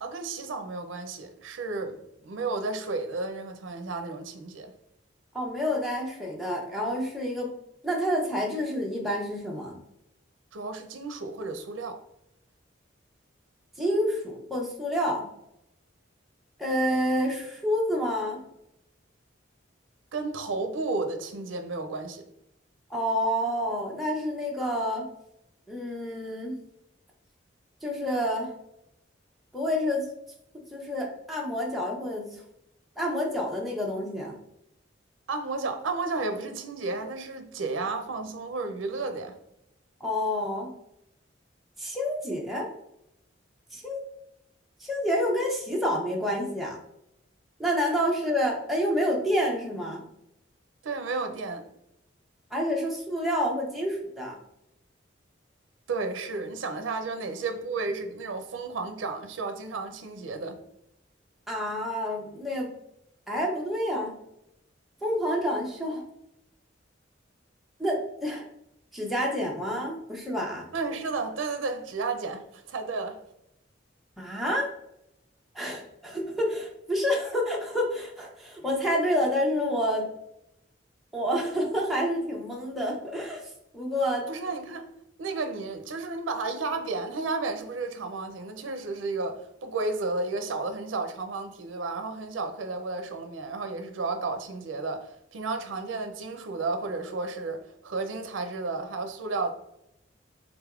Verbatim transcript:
啊，跟洗澡没有关系，是没有在水的任何条件下那种清洁。哦，没有带水的，然后是一个，那它的材质是一般是什么？主要是金属或者塑料。金属或塑料？呃，梳子吗？跟头部的清洁没有关系。哦，那是那个，嗯，就是不会是就是按摩脚或者搓按摩脚的那个东西啊？按摩脚，按摩脚也不是清洁，那是解压、放松或者娱乐的呀。哦，清洁，清清洁又跟洗澡没关系啊？那难道是呃又没有电是吗？对，没有电。而且是塑料或金属的？对，是你想一下，就是哪些部位是那种疯狂长，需要经常清洁的？啊，那哎不对呀、疯狂长需要那指甲剪吗？不是吧？对，是的，对对对，指甲剪，猜对了。啊，不是，我猜对了，但是我我还是挺懵的。不过不是啊，你看那个你就是你把它压扁，它压扁是不是个长方形？那确实是一个不规则的一个小的很小长方体，对吧？然后很小，可以再握在手里面，然后也是主要搞清洁的。平常常见的金属的或者说是合金材质的，还有塑料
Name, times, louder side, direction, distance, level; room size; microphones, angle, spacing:
voice 1, 0.0-4.7 10.5-12.0 20.1-22.2 35.3-39.3 50.8-51.6 55.9-60.6 70.7-73.2 84.3-84.9 85.2-99.5, right 3 dB, 80° right, 0.5 m, -32 dB
voice 2, 5.3-7.5 7.8-9.8 13.8-15.3 16.6-18.4 22.9-25.1 25.7-26.6 27.8-28.5 29.5-30.1 30.7-32.4 33.0-34.4 40.0-40.7 41.8-42.7 43.7-44.0 44.8-46.8 47.6-50.0 52.5-54.4 61.5-62.7 63.3-64.1 65.0-66.0 67.8-68.5 68.9-70.7 74.2-74.7 75.5-80.1 81.1-84.3, equal, ahead, 0.6 m, -28 dB
3.6 x 3.4 x 2.3 m
head